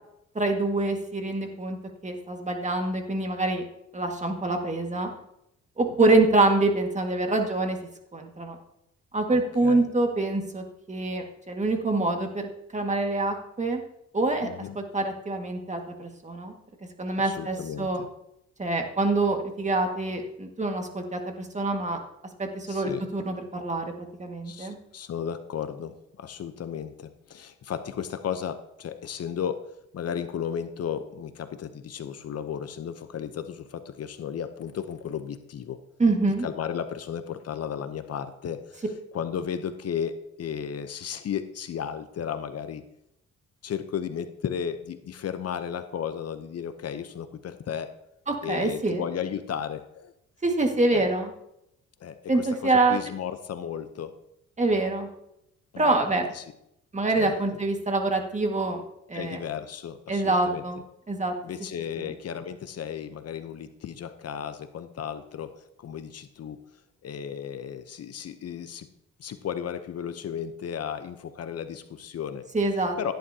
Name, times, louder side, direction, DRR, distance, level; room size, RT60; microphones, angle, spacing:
voice 1, 0.4-1.8 2.0-3.6 3.9-5.1 5.8-7.8 8.1-8.6 9.1-13.8 14.1-14.5 14.8-16.5 17.0-18.0 18.6-22.0 22.4-23.8 24.2-24.8 36.0-36.5 48.3-49.0 50.4-51.3 52.3-53.0 54.6-55.1 55.8-56.3 56.9-58.8 59.1-59.4 60.1-60.8 61.1-61.3 62.0-62.1 72.5-73.0, right 2 dB, 25° right, 3 dB, 1.9 m, -25 dB
voice 2, 9.3-9.8 14.4-14.8 17.2-18.1 22.7-23.0 24.4-29.6 29.9-35.8 36.4-42.8 43.6-47.9 48.4-50.1 50.9-51.1 52.0-54.1 55.7-56.5 57.2-57.3 59.1-60.6 61.4-65.5 65.8-66.6 67.0-68.9 69.2-72.5 73.0-73.1, left 8 dB, 55° left, 9 dB, 0.8 m, -34 dB
16.0 x 10.5 x 2.8 m, 0.79 s
cardioid pair, 90°, 30 cm